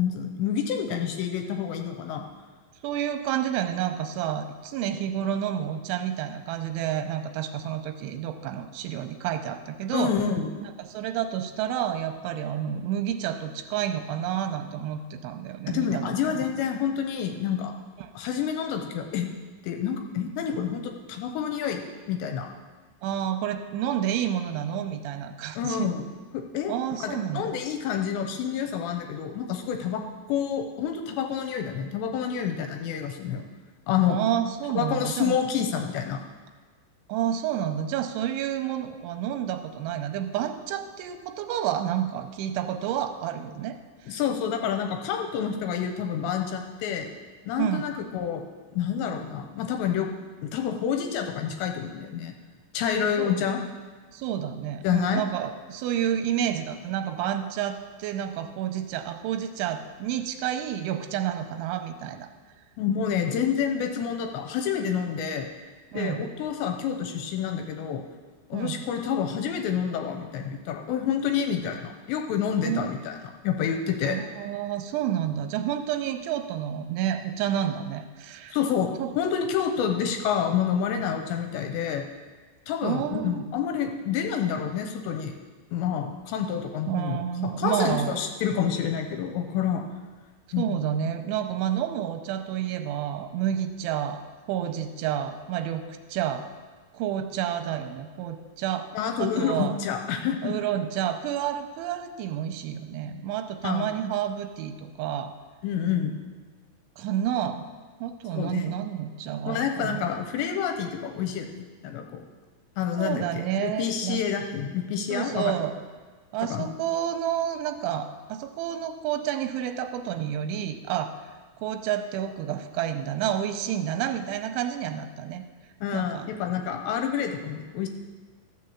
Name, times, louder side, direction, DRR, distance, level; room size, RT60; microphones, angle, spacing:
voice 1, 0.0-2.3 9.9-10.5 15.7-17.8 18.1-19.3 19.6-21.8 22.1-22.5 25.6-26.0 26.3-26.7 27.0-33.4 33.9-34.2 34.7-36.2 44.1-47.1 47.5-48.4 48.8-50.1 50.4-52.3 52.7-53.6 54.8-55.2 62.8-65.5 65.9-68.0 68.5-73.2 73.4-74.2 78.5-82.1 82.7-85.3 85.7-89.8 90.5-90.7 98.9-100.5 103.6-103.9 105.6-106.2 108.3-108.8 109.5-112.2 112.8-115.5 116.5-116.7 125.8-127.9, left 8 dB, 80° left, 5 dB, 2.9 m, -28 dB
voice 2, 2.8-10.1 10.6-16.5 18.0-18.1 23.0-25.9 26.7-27.5 34.1-35.4 37.1-43.8 44.0-44.2 47.6-47.9 53.2-53.4 54.1-62.3 65.9-66.3 68.5-68.8 72.6-72.9 74.1-78.6 79.0-79.1 82.8-83.5 86.9-88.2 90.6-94.2 94.5-96.5 96.9-98.9 99.2-99.7 100.4-105.3 107.0-107.7 108.0-110.1 113.0-114.2 115.1-115.8 116.3-121.2 121.6-125.4 125.9-126.3, right 10 dB, 90° right, 7 dB, 3.1 m, -29 dB
14.0 x 6.6 x 7.2 m, 1.4 s
omnidirectional pair, 5.5 m